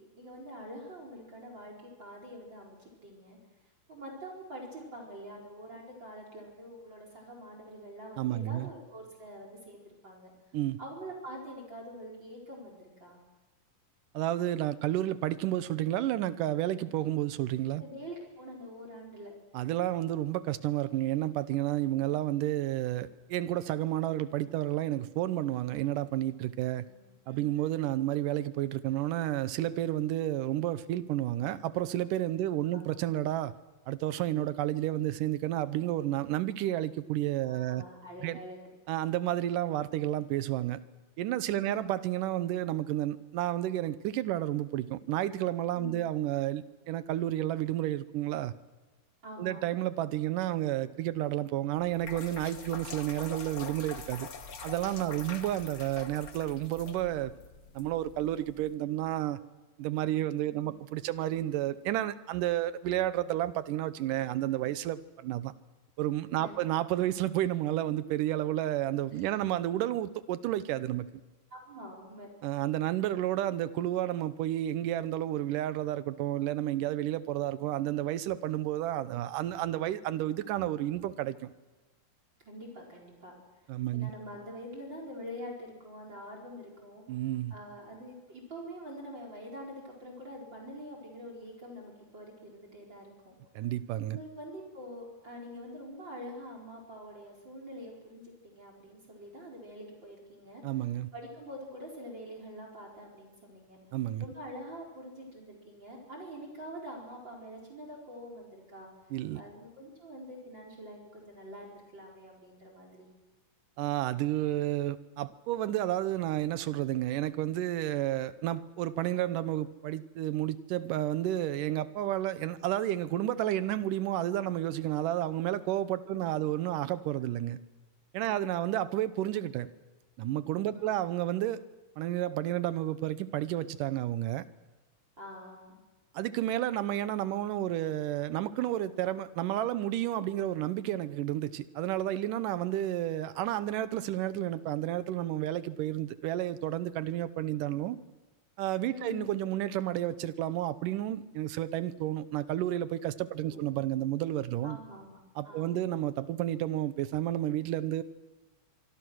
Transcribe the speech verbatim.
நீங்கள் வந்து அழகாக உங்களுக்கான வாழ்க்கை பாதையை வந்து அமைச்சுக்கிட்டீங்க. இப்போ மற்றவங்க படிச்சிருப்பாங்க இல்லையா, அந்த ஓராண்டு காலத்தில் வந்து உங்களோட சக மாணவர்கள்லாம் வந்து ஆமாங்க. ஏதாவது ஒரு கோர்ஸில் வந்து சேர்ந்துருப்பாங்க. ம். அவங்கள பார்த்து என்னைக்காவது உங்களுக்கு ஏக்கம் வந்திருக்கா? அதாவது நான் கல்லூரியில படிக்கும்போது சொல்றீங்களா? இல்ல நான் க வேலைக்கு போகும்போது சொல்றீங்களா? இந்த வேலைக்கு போன அந்த ஓராண்டுல. அதெல்லாம் வந்து ரொம்ப கஷ்டமா இருக்குங்க. ஏன்னா பார்த்தீங்கன்னா, இவங்கலாம் வந்து என் கூட சக மாணவர்கள் படித்தவர்கள்லாம் எனக்கு ஃபோன் பண்ணுவாங்க. "என்னடா பண்ணிட்டு இருக்க?" அப்படிங்கும்போது நான் அந்த மாரி வேலைக்கு போயிட்டுருக்கேன்னோன, சில பேர் வந்து ரொம்ப ஃபீல் பண்ணுவாங்க. அப்புறம் சில பேர் வந்து, "ஒண்ணும் பிரச்சனை இல்லடா. அடுத்த வருஷம் என்னோட காலேஜ்லயே வந்து சேர்ந்துக்கன்னு" அப்படிங்கிற ஒரு ந நம்பிக்கை அளிக்கக்கூடிய ஆ, அழகு அழகு. அ அந்த மாதிரிலாம் வார்த்தைகள்லாம் பேசுவாங்க. என்ன சில நேரம் பார்த்தீங்கன்னா வந்து, நமக்கு இந்த நான் வந்து எனக்கு கிரிக்கெட் விளையாட ரொம்ப பிடிக்கும். ஞாயித்துக்கிழமைலாம் வந்து ம். அவங்க ஏன்னா கல்லூரிகள்லாம் விடுமுறை இருக்குங்களா? இந்த ஆமா. டைம்ல பார்த்தீங்கன்னா, அவங்க கிரிக்கெட் விளையாடலாம் போவாங்க. ஆனா, எனக்கு வந்து ஞாயிற்றுக்கிழமை சில நேரங்கள்ல விடுமுறை இருக்காது. அதெல்லாம் நான் ரொம்ப அந்த க நேரத்தில ரொம்ப ரொம்ப நம்மளும் ஒரு கல்லூரிக்கு போயிருந்தோம்னா, இந்த மாரி வந்து நமக்கு புடிச்ச மாரி இந்த ஏன்னா அந்த விளையாடுறதெல்லாம் பார்த்தீங்கன்னா வச்சுக்கங்களேன், அந்தந்த வயசுல பண்ணா தான். ஒரு நாற்பது கண்டிப்பா. நாற்பது வயசுல போய் நம்மளால வந்து பெரிய அளவுல அந்த ஏன்னா நம்ம அந்த உடலும் ஒத்து ஒத்துழைக்காது நமக்கு. ஆமா, உண்மை. அ அந்த நண்பர்களோட அந்த குழுவா நம்ம போய் எங்கேயா இருந்தாலும் ஒரு விளையாடுறதா இருக்கட்டும், இல்ல நம்ம எங்கேயாவது வெளியில போறதா இருக்கும். அந்தந்த வயசுல பண்ணும்போது தான் அது அந்த அந்த வய அந்த இதுக்கான ஒரு இன்பம் கிடைக்கும். கண்டிப்பா, கண்டிப்பா. ஆமாங்க. ஏன்னா நம்ம அந்த வயதில தான் அந்த விளையாட்டு இருக்கும், அந்த ஆர்வம் இருக்கும். ஆ ம். அது இப்பவுமே வந்து நம்ம வயதானதுக்கு அப்புறம் கூட அது பண்ணலையே அப்படிங்கிற ஒரு ஏக்கம் நமக்கு இப்போ வரைக்கும் இருந்துட்டே தான் இருக்கும். கண்டிப்பாங்க. உங்களுக்கு வந்து இப்போ அ நீங்க வந்து ரொம்ப அழகா அம்மா, அப்பாவுடைய சூழ்நிலைய புரிஞ்சுக்கிட்டீங்க அப்படின்னு சொல்லி தான் அந்த வேலைக்கு போயிருக்கீங்க. ஆமாங்க, படிக்கும்போது கூட சில வேலைகள்லாம் பார்த்தேன் அப்படின்னு சொன்னீங்க. ஆமாங்க. ரொம்ப அழகா புரிஞ்சுட்டு இருந்திருக்கீங்க. ஆனா என்னைக்காவது அம்மா, அப்பா மேல சின்னதா கோவம் வந்திருக்கா? இல் அ நீங்க கொஞ்சம் வந்து ஃபினான்ஷியலா இன்னும் கொஞ்சம் நல்லா இருந்திருக்கலாமே அப்படின்ற மாதிரி. ஆ அது அப்போ வந்து அதாவது நான் என்ன சொல்றதுங்க, எனக்கு வந்து நான் ஒரு பன்னிரண்டாம் வகுப்பு படித்து முடிச்சப்ப வந்து எங்க அப்பாவால என் அதாவது எங்க குடும்பத்தால என்ன முடியுமோ அதுதான் நம்ம யோசிக்கணும். அதாவது அவங்க மேல கோவப்பட்டு நான் அது ஒண்ணும் ஆகப்போறதில்லங்க. ஏன்னா, அது நான் வந்து அப்பவே புரிஞ்சுக்கிட்டேன். நம்ம குடும்பத்தில ம். அவங்க வந்து பன்னிரண்டு பன்னிரண்டாம் வகுப்பு வரைக்கும் படிக்க வச்சுட்டாங்க அவங்க. ஆ. அதுக்கு மேல நம்ம ஏன்னா நம்மளும் ஒரு நமக்குன்னு ஒரு திறமை நம்மளால முடியும் அப்படிங்கிற ஒரு நம்பிக்கை எனக்கு இருந்துச்சு. அதனால தான் இல்லைன்னா நான் வந்து ஆனா அந்த நேரத்தில சில நேரத்தில நெனைப்பேன். அந்த நேரத்தில நம்ம வேலைக்கு போயிருந்து வேலைய தொடர்ந்து கன்டின்யூவா பண்ணியிருந்தாலும், அ வீட்ல இன்னும் ம். கொஞ்சம் முன்னேற்றம் அடைய வச்சிருக்கலாமோ அப்படின்னும் எனக்கு சில டைம் தோணும். நான் கல்லூரியில போய் கஷ்டப்பட்டேன்னு சொன்னேன் பாருங்க, அந்த முதல் வருடம். ஆமாமா. அப்போ வந்து ஆமா. நம்ம தப்பு பண்ணிட்டோமோ! பேசாம நம்ம வீட்ல இருந்து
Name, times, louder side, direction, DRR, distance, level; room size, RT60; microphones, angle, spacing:
voice 1, 0.0-3.4 3.9-10.3 10.8-13.2 17.8-19.3 26.8-27.8 32.4-32.8 37.4-38.7 41.5-41.9 45.7-46.0 49.2-49.6 55.1-55.4 60.4-61.1 66.4-66.7 69.1-69.3 71.5-72.3 82.4-83.3 83.9-87.0 87.5-93.4 94.1-100.6 101.1-103.8 104.2-108.9 109.3-113.1 126.0-126.5 128.2-128.7 130.6-131.0 135.2-135.8 148.8-149.2 153.3-153.7 154.6-155.8, equal, 35° right, 1 dB, 5.1 m, -46 dB
voice 2, 8.2-8.7 10.5-10.8 14.1-17.8 19.5-26.9 27.3-33.5 33.9-37.8 38.2-38.4 38.9-40.8 41.2-48.5 49.4-54.3 54.6-57.3 57.7-59.4 59.8-65.5 66.0-71.1 72.4-81.5 83.7-84.1 87.1-87.5 93.6-94.2 100.6-101.1 103.9-104.3 109.1-109.4 113.8-127.6 128.1-129.7 130.2-131.6 132.0-134.4 136.1-148.0 148.6-154.8 155.4-158.0, right 13 dB, 85° right, 14 dB, 2.5 m, -31 dB
sound 1, 51.8-58.7, left 5 dB, 60° left, 0.9 m, -45 dB
25.0 x 24.5 x 6.3 m, 1.2 s
omnidirectional pair, 3.7 m